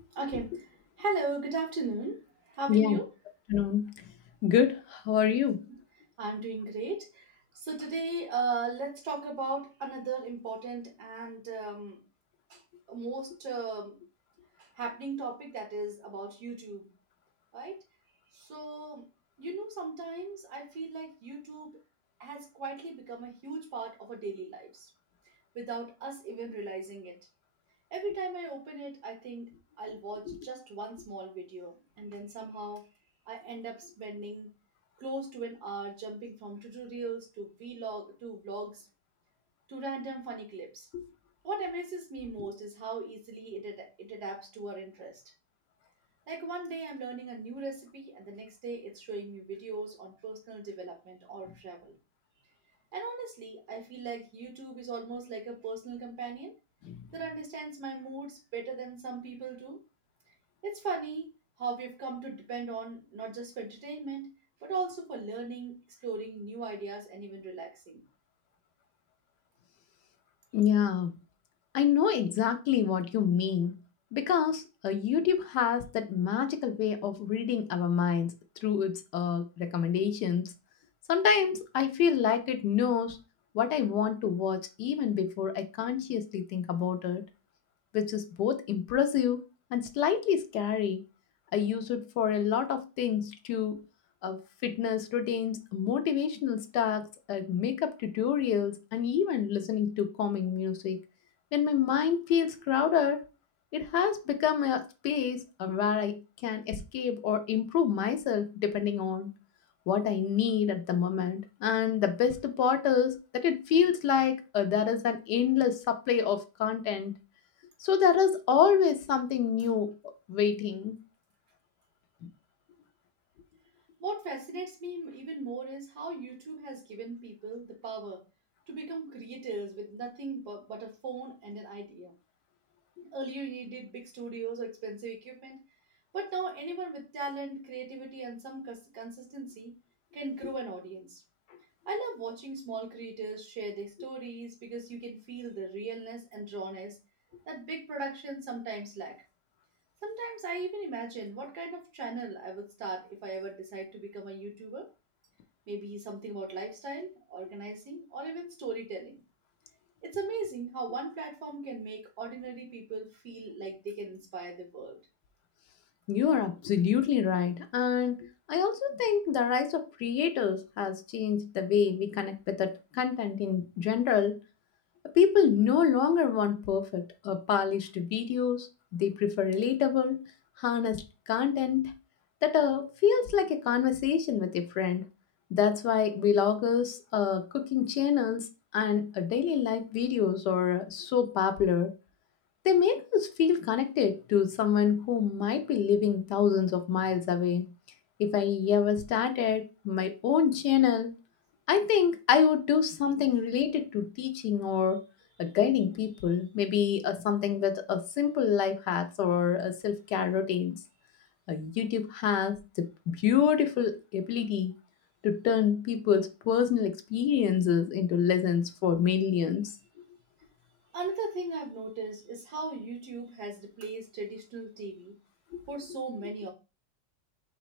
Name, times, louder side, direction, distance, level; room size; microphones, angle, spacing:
voice 1, 0.2-3.1 6.2-12.0 12.5-12.6 12.9-14.0 14.6-16.9 17.5-17.8 18.3-19.0 19.4-21.8 22.2-24.9 25.5-27.2 27.9-32.9 33.3-34.5 35.0-38.8 39.7-40.9 41.4-45.2 46.3-52.0 52.9-56.5 57.1-59.8 60.6-61.3 61.6-64.3 64.6-68.0 124.0-128.2 128.7-132.1 133.1-135.6 136.1-139.7 140.1-141.2 141.9-147.0 147.5-149.2 150.0-154.9 155.7-159.2 160.0-165.0 220.9-225.2 225.7-226.5, right 3 dB, 65° right, 1.7 m, -38 dB
voice 2, 3.5-3.9 4.4-5.6 30.3-30.4 40.9-41.0 70.5-71.1 71.7-73.7 74.1-78.3 78.6-80.5 81.1-83.2 83.5-87.2 87.9-89.4 89.7-91.0 91.5-93.8 94.2-101.0 101.5-103.2 103.7-109.3 109.9-117.1 117.8-119.9 120.3-121.0 166.1-174.4 175.1-178.7 178.9-180.2 180.6-181.0 181.3-181.9 182.4-185.0 185.5-191.9 192.6-197.6 198.2-201.1 201.7-205.0 205.4-210.8 211.5-214.7 215.2-219.7, left 8 dB, 75° left, 1.2 m, -27 dB
5.0 x 3.3 x 3.0 m
omnidirectional pair, 1.9 m